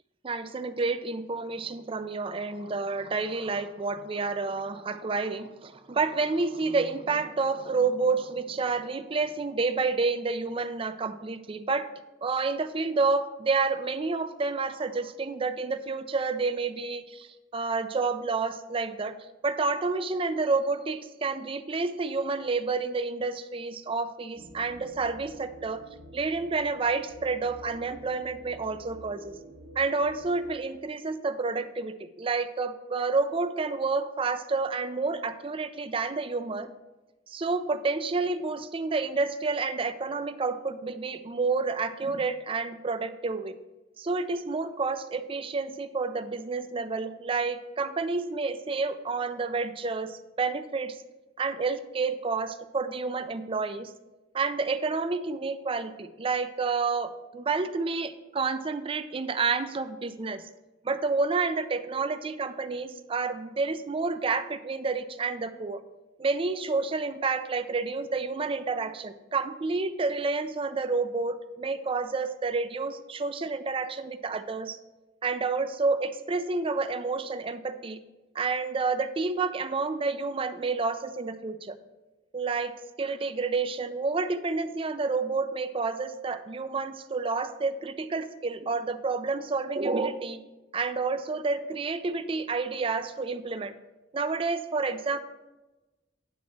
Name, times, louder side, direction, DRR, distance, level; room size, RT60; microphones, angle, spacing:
voice 1, 0.2-11.9 12.2-19.2 19.4-25.8 26.1-29.4 29.8-36.7 37.3-43.6 44.0-51.0 51.4-53.9 54.3-60.4 60.8-65.8 66.2-74.8 75.2-78.0 78.3-81.8 82.3-82.7 83.0-90.4 90.7-93.7 94.1-95.2, right 4 dB, 30° right, 11 dB, 0.4 m, -29 dB
sound 1, 24.3-30.6, equal, 55° right, 1.1 m, -48 dB
9.4 x 4.1 x 6.0 m, 1.1 s
head